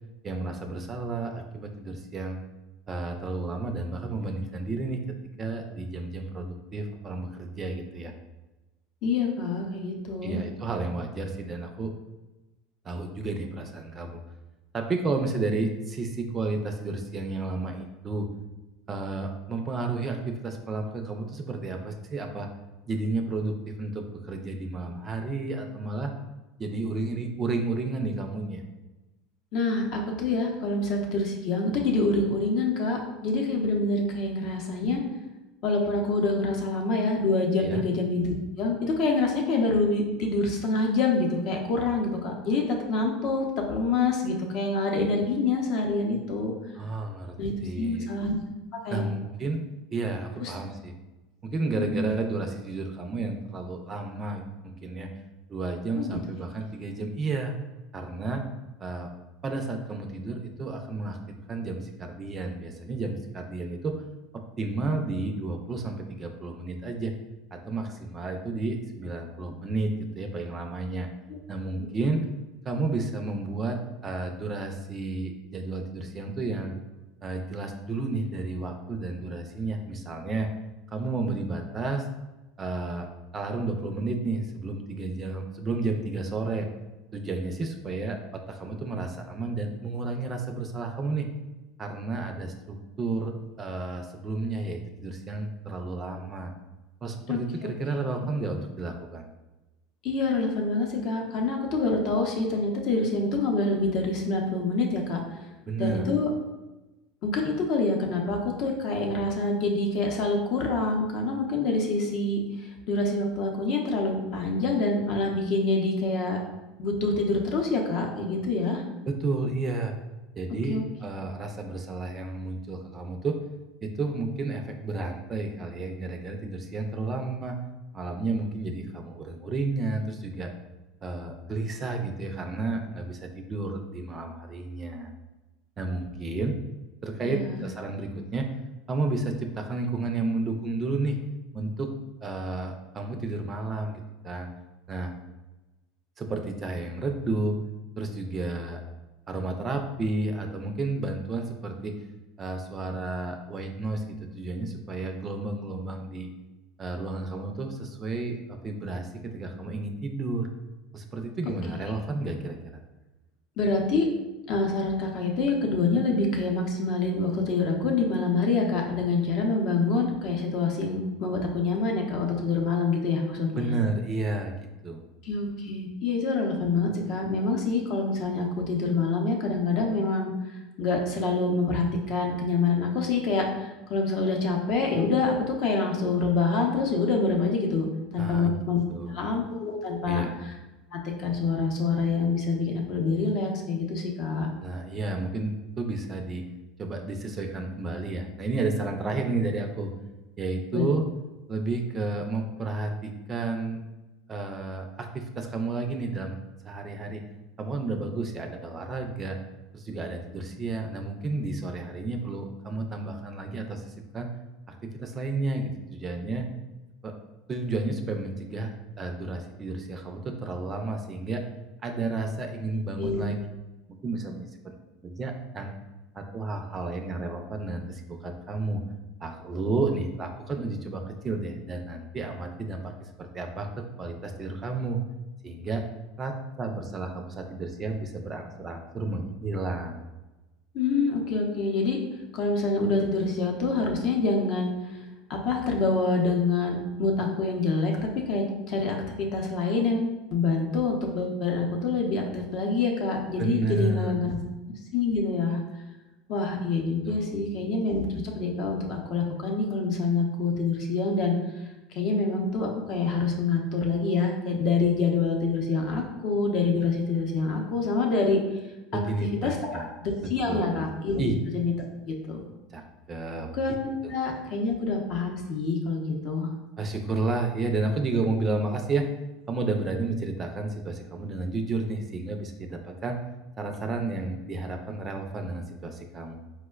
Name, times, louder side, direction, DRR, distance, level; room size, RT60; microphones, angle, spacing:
voice 1, 0.2-2.4 2.9-5.0 5.4-8.1 10.2-11.9 12.8-14.2 14.7-18.3 18.9-22.5 22.9-26.1 26.6-28.6 37.6-37.8 46.8-48.1 48.9-49.6 49.9-50.9 51.4-55.1 55.5-57.5 57.9-58.5 58.8-59.1 59.4-64.0 64.6-67.1 67.5-71.1 71.5-72.2 72.6-76.7 77.2-80.5 80.9-82.1 82.6-83.1 83.3-86.7 87.1-91.3 91.8-96.5 97.0-99.3 105.7-106.1 119.1-119.9 120.4-123.4 123.8-127.6 127.9-130.5 131.0-135.1 135.8-136.6 137.0-138.5 138.9-141.2 141.5-141.9 142.2-144.5 144.9-145.1 146.2-147.5 148.0-148.8 149.3-152.0 152.4-156.3 156.8-160.5 160.9-162.8 173.6-174.5 174.8-175.0 188.2-188.5 188.9-189.3 190.1-190.3 194.6-196.4 196.8-199.9 200.4-201.0 201.5-203.8 204.3-206.4 206.6-207.2 207.6-209.4 209.7-214.3 214.7-216.5 217.0-217.1 217.5-221.4 221.8-223.4 223.9-224.8 225.0-225.7 226.1-228.8 229.2-235.0 235.4-235.8 236.2-240.0 253.4-254.1 257.1-257.3 268.9-269.9 270.5-270.8 271.2-271.4 272.7-272.8 273.1-273.5 274.0-274.1 276.8-279.1 279.5-283.2 283.6-286.4, right 3 dB, 30° right, 4 dB, 0.4 m, -31 dB
voice 2, 9.0-10.4 29.5-35.0 35.6-46.5 47.4-48.3 48.8-49.1 50.4-50.5 51.8-52.1 56.0-56.2 71.3-71.4 97.3-97.7 100.0-105.2 105.8-106.3 107.2-116.4 116.8-118.8 120.7-120.8 137.2-137.6 163.6-164.1 164.5-173.7 175.2-180.3 180.8-187.9 188.1-190.2 190.9-194.5 200.7-200.9 223.0-223.3 240.7-242.0 242.3-245.0 245.3-254.4 254.9-255.6 256.3-258.1 258.3-261.4 261.9-268.4 268.9-269.0 269.4-271.7 272.1-272.5 273.5-276.5, left 3 dB, 55° left, 1 dB, 0.6 m, -26 dB
4.2 x 2.1 x 2.3 m, 1.1 s
supercardioid pair, 125°, 0 cm